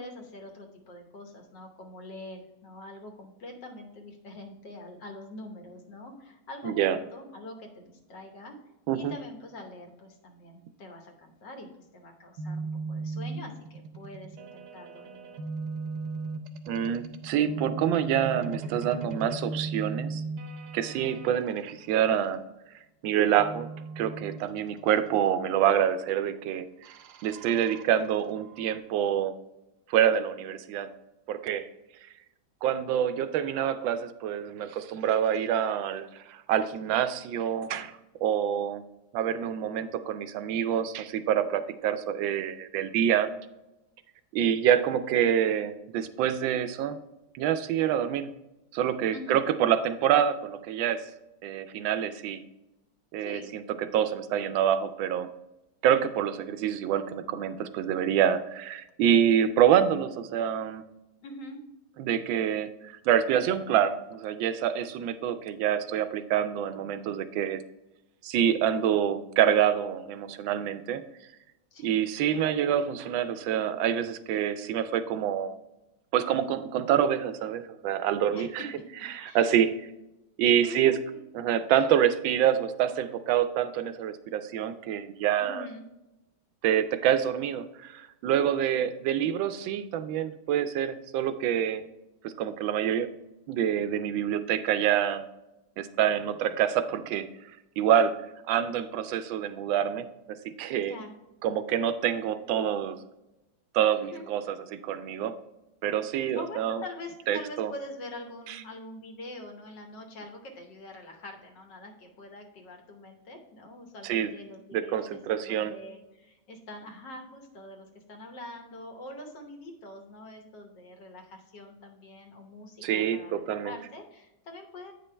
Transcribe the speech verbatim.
puedes hacer otro tipo de cosas, ¿no? Como leer, ¿no? Algo completamente diferente al- a, los números, ¿no? Algo Ya. corto, algo que te distraiga y Ujú. también pues al leer pues también te vas a cansar y pues te va a causar un poco de sueño, así que puedes intentar dormirte. Mm, sí, por cómo ya me estás dando más opciones que sí pueden beneficiar a mi relajo, creo que también mi cuerpo me lo va a agradecer de que le estoy dedicando un tiempo fuera de la universidad, porque cuando yo terminaba clases, pues me acostumbraba a ir al, al gimnasio o a verme un momento con mis amigos, así para platicar so- eh, del día. Y ya como que después de eso, ya sí era dormir. Solo que creo Ujú. que por la temporada, por lo que ya es eh, finales, sí, eh, Sí, siento que todo se me está yendo abajo, pero creo que por los ejercicios, igual que me comentas, pues debería ir probándolos, o sea, ujú, de que la respiración, claro, o sea, ya esa es un método que ya estoy aplicando en momentos de que sí ando cargado emocionalmente y sí. sí me ha llegado a funcionar, o sea, hay veces que sí me fue como, pues como con- contar ovejas, ¿sabes? O sea, al dormir, así. Y sí es, ajá, tanto respiras o estás enfocado tanto en esa respiración que ya Ujú. te, te caes dormido. Luego de, de libros, sí, también puede ser, solo que, pues como que la mayoría de, de mi biblioteca ya está en otra casa porque igual ando en proceso de mudarme, así Ya. que como que no tengo todos, todas mis cosas así conmigo, pero sí, o O bueno, sea, tal vez tal vez texto. puedes ver algún algún video, ¿no? En la noche, algo que te ayude a relajarte, ¿no? Nada que pueda activar tu mente, ¿no? Usualmente Sí, los de libros es en concentración. donde están ajá, justo de los que están hablando, o los soniditos, ¿no? Estos de relajación también, o música Sí, para totalmente. relajarse, también pueden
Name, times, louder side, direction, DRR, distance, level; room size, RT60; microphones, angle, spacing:
voice 1, 0.0-8.5 8.9-15.4 49.1-49.4 53.2-53.5 61.2-61.6 71.7-72.1 78.3-78.5 78.9-79.5 80.6-81.2 85.4-85.9 100.9-101.2 104.0-104.3 106.3-124.9, left 1 dB, 70° left, 4 dB, 1.7 m, -44 dB
voice 2, 6.6-7.0 8.9-9.1 16.7-20.2 20.7-22.4 23.0-23.7 24.0-26.7 27.2-29.3 29.9-30.9 31.3-31.7 32.6-37.9 38.2-38.8 39.1-43.3 44.3-47.0 47.3-48.3 48.7-51.0 51.4-52.4 53.1-55.3 55.8-60.8 62.0-67.6 68.2-71.0 71.8-75.5 76.1-78.6 79.1-79.7 80.4-80.9 81.3-85.7 86.6-91.9 92.2-93.1 93.5-95.2 95.8-97.3 97.8-98.2 98.5-100.1 100.6-100.9 101.4-103.0 103.7-105.3 105.8-106.8 107.3-107.7 114.0-114.3 114.7-115.7 122.8-123.8, right 9 dB, 90° right, 11 dB, 1.3 m, -26 dB
sound 1, 12.4-21.4 23.4-25.3 26.8-28.8, right 4 dB, 70° right, 1.1 m, -37 dB
8.7 x 5.3 x 3.3 m, 0.95 s
omnidirectional pair, 2.0 m